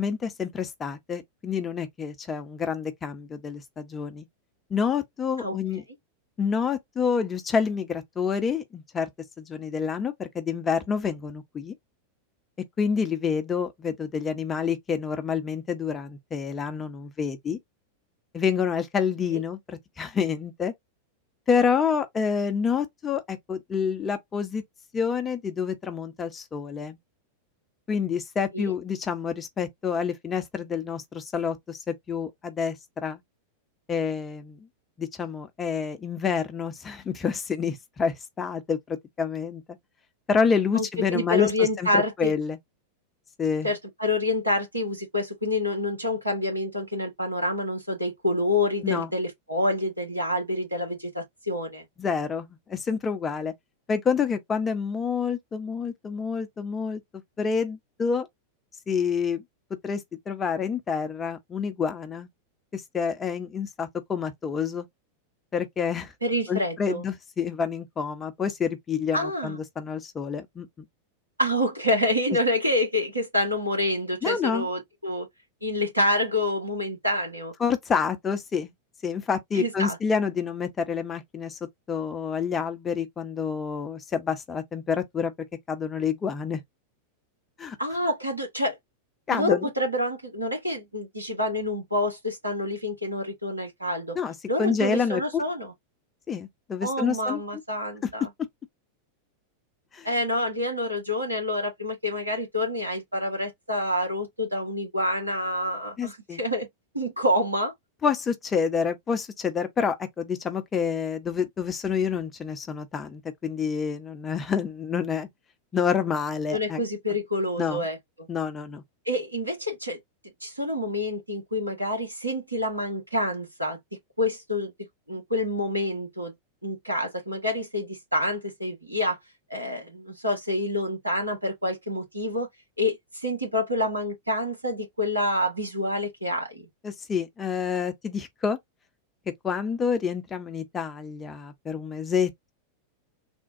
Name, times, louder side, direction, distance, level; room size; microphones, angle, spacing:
voice 1, 0.0-4.2 4.7-5.8 6.4-9.1 9.4-11.7 12.8-17.6 18.3-20.7 21.5-24.6 24.9-27.0 27.9-33.2 33.9-34.7 35.0-39.6 40.3-42.6 43.4-43.7 48.8-49.1 52.0-53.5 53.9-57.0 57.4-58.3 58.9-59.4 59.8-62.3 62.7-64.9 65.5-66.1 66.5-70.7 74.2-74.7 77.6-78.7 79.0-81.6 81.9-85.3 85.7-86.6 87.6-87.8 89.3-89.7 94.1-95.4 96.3-97.4 99.9-100.1 106.0-106.4 108.0-115.3 115.7-116.8 117.6-117.9 118.3-118.8 136.8-138.6 139.4-142.5, left 6 dB, 20° left, 0.7 m, -28 dB
voice 2, 41.1-42.3 43.6-51.8 66.2-67.0 69.1-69.6 71.4-75.3 75.6-77.5 79.5-80.0 87.8-88.8 89.3-94.2 94.5-95.7 96.8-98.3 100.0-106.7 106.9-107.7 116.5-118.3 119.0-120.0 120.4-123.8 124.2-124.7 125.1-126.3 126.6-129.2 129.5-132.5 132.8-136.7, left 1 dB, 85° right, 1.6 m, -27 dB
3.5 x 2.2 x 2.6 m
figure-of-eight pair, 90°, 0 cm